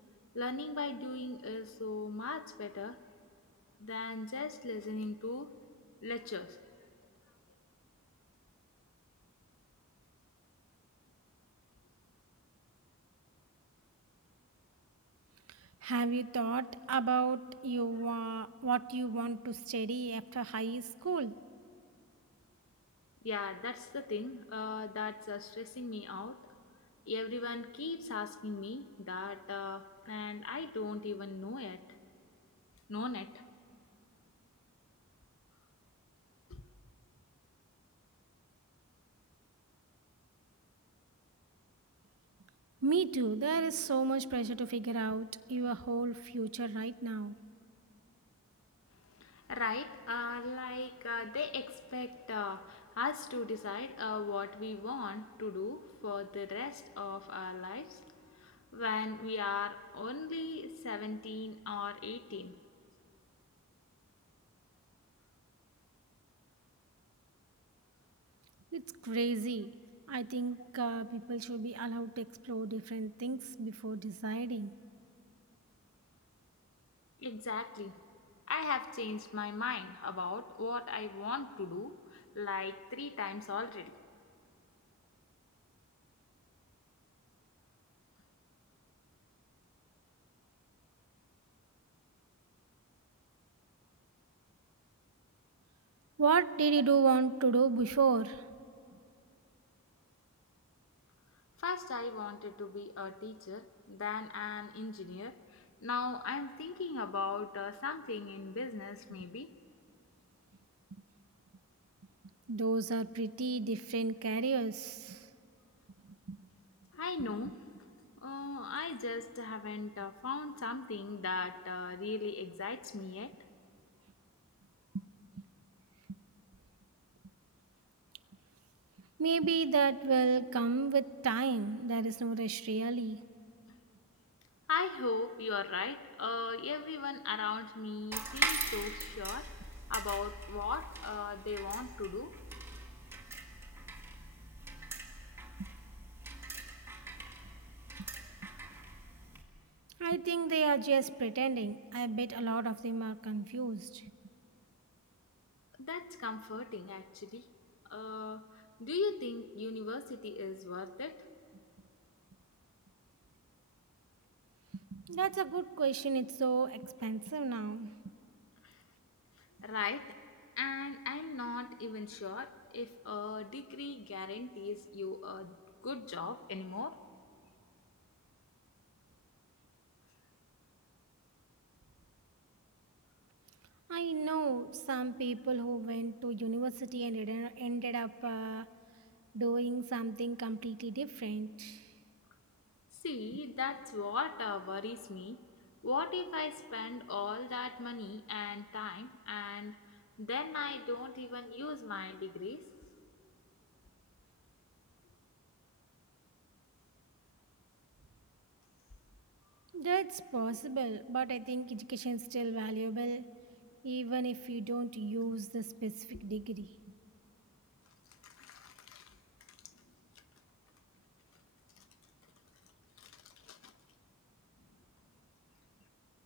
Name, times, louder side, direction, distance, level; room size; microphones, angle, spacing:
voice 1, 0.3-3.0 3.8-5.5 6.0-6.6 23.2-26.4 27.1-31.8 32.9-33.3 36.5-36.6 49.1-58.0 58.4-62.5 77.2-78.0 78.5-83.9 101.6-109.5 116.9-117.6 118.2-123.3 134.7-139.5 139.9-142.3 155.8-157.4 157.9-158.5 158.8-161.2 169.6-170.1 170.6-175.5 175.8-177.0 193.0-195.4 195.8-199.8 200.2-202.6 216.1-216.2 218.2-219.1 223.0-223.7, left 4 dB, 60° left, 1.0 m, -38 dB
voice 2, 15.8-21.3 42.8-47.4 68.7-69.7 70.1-74.7 96.2-98.4 110.9-111.0 112.5-115.2 116.3-116.5 124.9-125.1 125.4-125.5 126.1-126.2 129.2-133.2 145.6-145.7 148.0-148.1 150.0-154.0 164.7-167.9 183.9-188.7 189.3-191.8 209.7-213.2 213.8-216.7, right 4 dB, 75° right, 0.7 m, -33 dB
sound 1, 138.1-149.4, right 2 dB, 10° right, 1.9 m, -42 dB
28.5 x 21.5 x 9.5 m
head